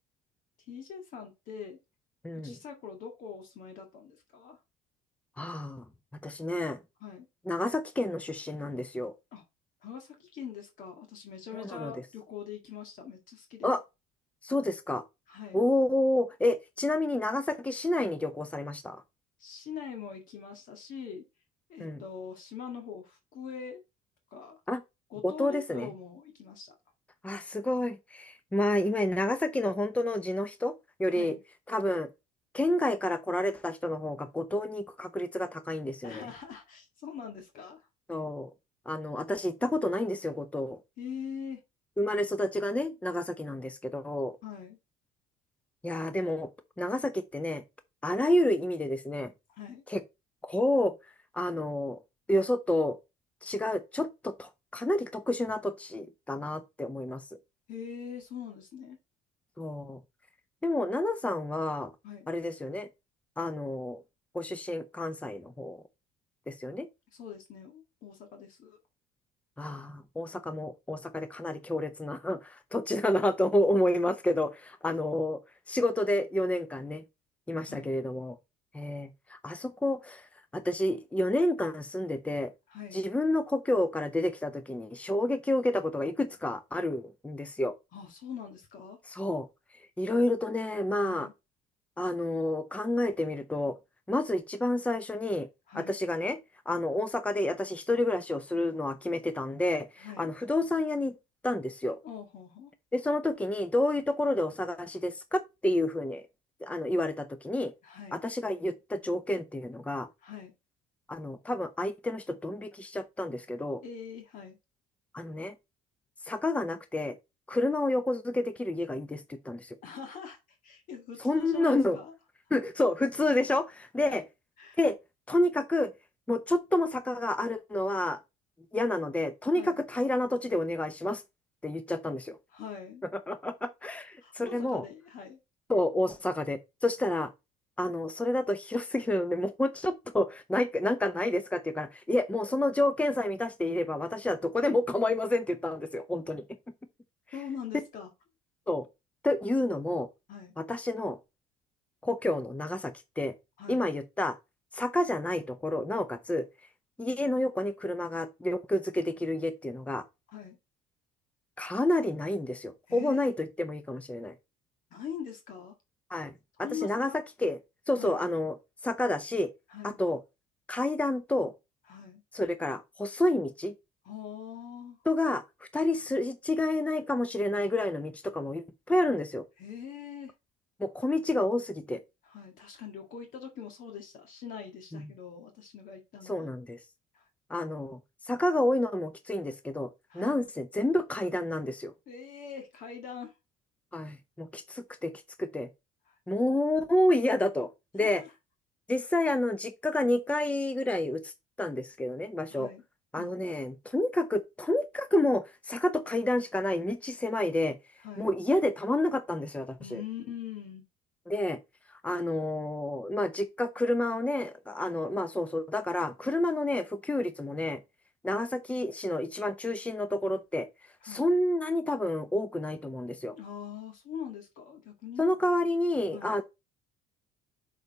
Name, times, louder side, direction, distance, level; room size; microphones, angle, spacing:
voice 1, 0.7-1.8 2.3-4.6 7.0-7.3 9.3-9.4 9.8-13.7 15.3-15.6 19.4-21.2 21.7-23.8 24.3-24.6 25.1-26.7 31.1-31.4 36.0-37.8 41.0-41.6 44.4-44.8 49.5-49.8 57.7-59.0 62.0-62.3 67.1-68.8 77.7-77.9 82.7-83.0 87.9-89.0 91.0-91.3 95.7-96.0 100.0-100.3 102.0-102.7 107.8-108.2 110.2-110.5 113.8-114.6 119.8-120.4 120.6-122.1 124.1-124.2 124.6-124.8 129.6-129.8 132.5-133.0 134.2-135.4 147.3-148.1 150.3-150.5 153.6-153.9 160.3-160.6 162.9-163.3 164.9-165.7 166.6-167.2 168.0-168.2 169.7-170.0 171.9-172.2 174.1-175.0 179.6-180.3 182.2-186.5 187.1-187.3 190.1-190.5 192.1-193.3 196.1-196.2 198.0-198.3 202.5-202.8 203.2-203.3 208.0-208.3 209.8-210.8 221.0-221.3 223.3-225.3 226.1-226.4, left 8 dB, 60° left, 1.9 m, -42 dB
voice 2, 2.2-2.6 5.4-5.8 6.2-6.8 7.5-9.1 11.5-11.9 13.6-13.8 14.4-15.0 15.5-19.0 21.8-22.0 24.7-24.8 25.2-25.9 27.2-30.7 31.0-31.4 31.7-32.1 32.5-36.3 38.1-38.5 38.9-40.8 42.0-44.3 45.8-46.5 46.8-47.6 48.0-49.3 49.9-50.0 50.4-50.9 51.3-52.0 52.3-53.0 53.4-57.2 59.6-60.0 60.6-61.9 62.3-62.9 63.4-64.0 64.3-65.8 66.5-66.9 69.6-75.4 75.7-77.0 77.5-78.4 78.7-80.3 80.5-82.5 82.9-87.7 89.1-89.5 90.0-91.3 92.0-93.8 94.1-95.5 95.7-96.4 96.7-101.1 101.4-102.0 102.9-106.2 106.6-107.7 108.1-110.1 111.1-113.8 115.1-115.5 116.3-117.1 117.5-119.8 121.2-122.0 122.5-124.2 124.8-125.0 125.3-125.9 126.3-128.2 128.7-131.2 131.6-132.4 133.1-134.8 135.7-137.3 137.8-146.4 148.7-148.8 149.2-150.1 150.6-151.2 152.0-153.3 153.7-154.4 154.7-156.5 157.0-160.0 161.6-164.3 166.1-166.3 166.6-167.6 167.9-168.6 168.8-169.5 169.8-170.2 170.7-171.5 172.3-173.7 175.1-175.4 175.7-179.4 180.8-182.0 184.9-185.1 186.2-186.8 187.5-188.0 188.2-189.9 190.1-191.9 193.9-195.1 195.4-195.7 196.3-198.2 198.9-201.3 201.6-202.7 203.1-207.8 208.2-210.0 211.3-211.6 212.0-217.8 218.2-220.7 221.0-223.3 225.2-226.4, left 1 dB, 10° left, 0.7 m, -29 dB
6.4 x 4.2 x 5.2 m
supercardioid pair, 105°, 15 cm